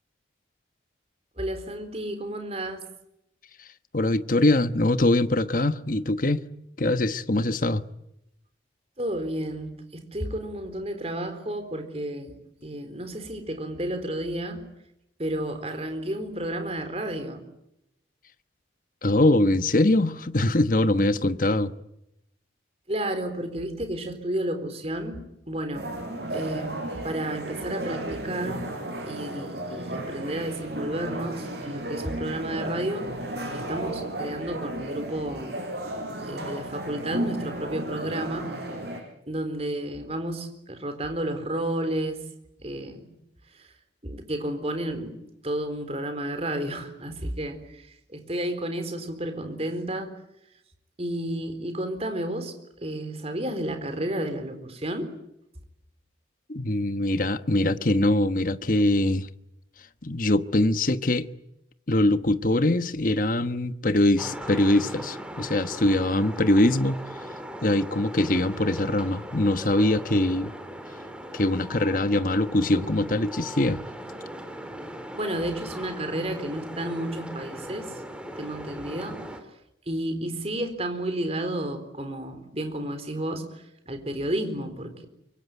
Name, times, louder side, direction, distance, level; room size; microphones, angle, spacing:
voice 1, 1.4-2.8 9.0-14.7 15.2-17.4 22.9-25.9 26.3-28.6 29.1-33.2 33.5-35.6 36.2-38.5 39.3-42.2 42.6-43.0 43.6-43.7 44.0-45.2 45.4-50.1 51.0-55.1 75.2-77.9 78.4-79.3 79.9-85.1, right 1 dB, 35° right, 4.0 m, -32 dB
voice 2, 3.9-6.5 6.8-7.8 19.0-21.7 56.5-59.3 60.0-61.3 61.9-67.0 67.6-70.5 71.3-73.8, left 1 dB, 45° left, 1.2 m, -23 dB
sound 1, 25.7-39.0, right 1 dB, 55° right, 7.7 m, -34 dB
sound 2, 64.2-79.4, equal, 5° right, 2.9 m, -39 dB
25.0 x 24.0 x 9.4 m
head